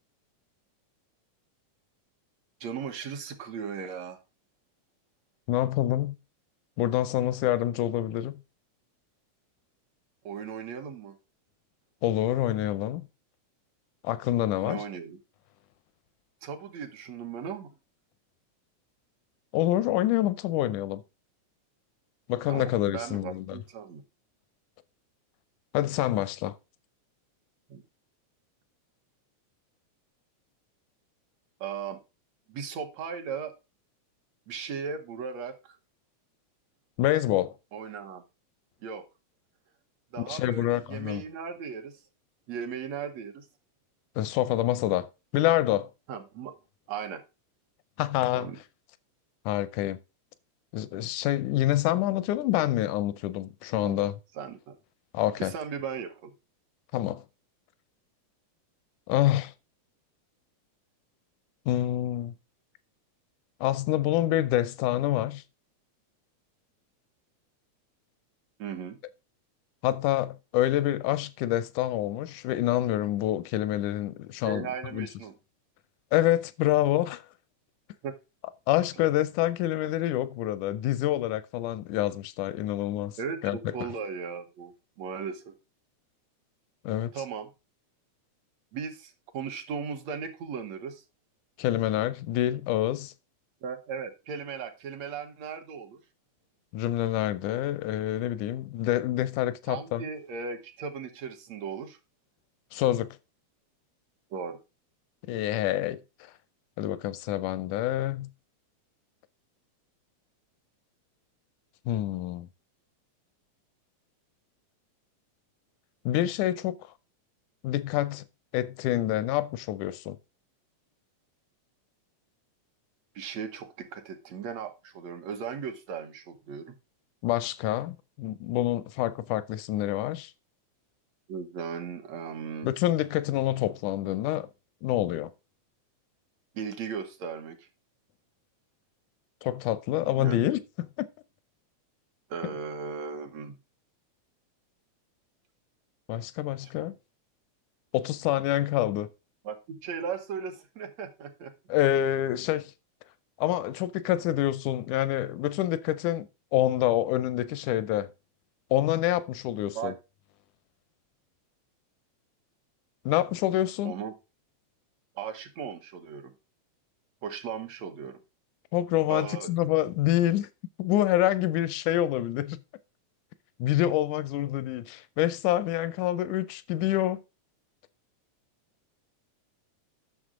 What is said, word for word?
Canım aşırı sıkılıyor ya. Ne yapalım? Buradan sana nasıl yardımcı olabilirim? Oyun oynayalım mı? Olur, oynayalım. Aklında ne Ne var? oynayalım? Tabu diye düşündüm ben ama. Olur, oynayalım tabii oynayalım. Bakalım ne Tamam. kadar Ben iyisin mi bunda. başlayayım sen mi? Hadi sen başla. Aa, bir sopayla bir şeye vurarak Beyzbol. oynanan. Yok. Bir Daha şey böyle vurarak oynayalım. yemeği nerede yeriz? Yemeği nerede yeriz? E, sofrada, masada. Bilardo. Ha, ma- aynen. Haha, Tamam. harikayım. Ş- Şey, yine sen mi anlatıyordun, ben mi anlatıyordum şu anda? Sen de. Bir Okey, sen bir ben yapalım. tamam. Ah, hmm. Aslında bunun bir destanı var. Hı hı. Hatta öyle bir aşk ki destan olmuş ve inanmıyorum bu kelimelerin şu an Leyla ile Mecnun. Evet, bravo. Aşk ve destan kelimeleri yok burada. Dizi olarak falan yazmışlar. İnanılmaz. Evet, çok Gerçekten. kolay ya bu maalesef. Evet. Tamam. Biz konuştuğumuzda ne kullanırız? Kelimeler, dil, ağız, Evet. Kelimeler. Kelimeler nerede olur? cümlelerde, e, ne bileyim, de, defterde, kitapta, Hangi e, kitabın içerisinde olur? sözlük. Doğru. Yay. Hadi bakalım sıra bende. Hmm. Bir şey çok dikkat ettiğinde ne yapmış oluyorsun? Bir şeye çok dikkat ettiğimde ne yapmış oluyorum? Özen göstermiş oluyorum. Başka? Bunun farklı farklı isimleri var. Özen, em, Bütün dikkatin ona toplandığında ne oluyor? ilgi göstermek. Çok tatlı ama Evet. değil. Em, Başka başka? otuz saniyen kaldı. Başka şeyler söylesene. Ee, şey ama çok dikkat ediyorsun. Yani bütün dikkatin onda, o önündeki şeyde. Onunla ne yapmış oluyorsun? Bak, Ne yapmış oluyorsun? onu aşık mı olmuş oluyorum? Hoşlanmış oluyorum. Çok Aa, romantiksin ama değil. Bu herhangi bir şey olabilir. Biri olmak zorunda değil. beş saniyen kaldı. üç gidiyor.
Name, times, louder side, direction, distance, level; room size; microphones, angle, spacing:
voice 1, 2.6-4.2 10.2-11.2 14.6-15.2 16.4-17.7 22.5-24.0 27.7-27.8 31.6-32.0 32.5-33.5 34.5-35.8 37.7-38.2 38.8-39.1 40.1-42.0 42.5-43.5 46.1-46.6 46.9-47.2 48.3-48.6 53.8-54.1 54.3-54.8 55.4-56.3 68.6-69.0 74.4-75.3 78.0-78.2 83.2-85.6 87.1-87.5 88.7-91.0 93.6-96.0 99.7-102.0 104.3-104.6 123.2-126.7 131.3-132.7 136.5-137.7 140.1-140.5 142.3-143.6 146.8-146.9 149.4-151.5 159.7-159.9 163.8-164.1 165.2-166.3 167.2-168.2 169.1-169.5, right 6 dB, 65° right, 2.3 m, -37 dB
voice 2, 5.5-6.1 6.8-8.3 12.0-13.0 14.0-14.8 19.5-21.0 22.3-23.6 25.7-26.5 37.0-37.5 40.2-41.2 44.2-45.9 48.0-48.5 49.5-50.0 50.7-54.1 55.1-55.5 56.9-57.2 59.1-59.5 61.7-62.3 63.6-65.4 69.8-74.7 74.9-75.1 76.1-77.2 78.7-83.1 83.4-83.6 86.9-87.1 91.6-93.1 96.7-100.0 102.7-103.2 105.3-106.0 106.8-108.3 111.9-112.5 116.1-116.8 117.6-118.2 118.5-120.2 127.2-130.3 132.6-134.5 134.8-135.3 139.4-140.6 141.0-141.1 146.1-147.0 147.9-149.1 151.7-152.7 153.4-158.1 158.7-159.9 163.1-163.9 168.7-170.5 170.8-172.6 173.6-177.2, left 14 dB, 90° left, 2.2 m, -27 dB
9.6 x 6.8 x 3.7 m
omnidirectional pair, 3.4 m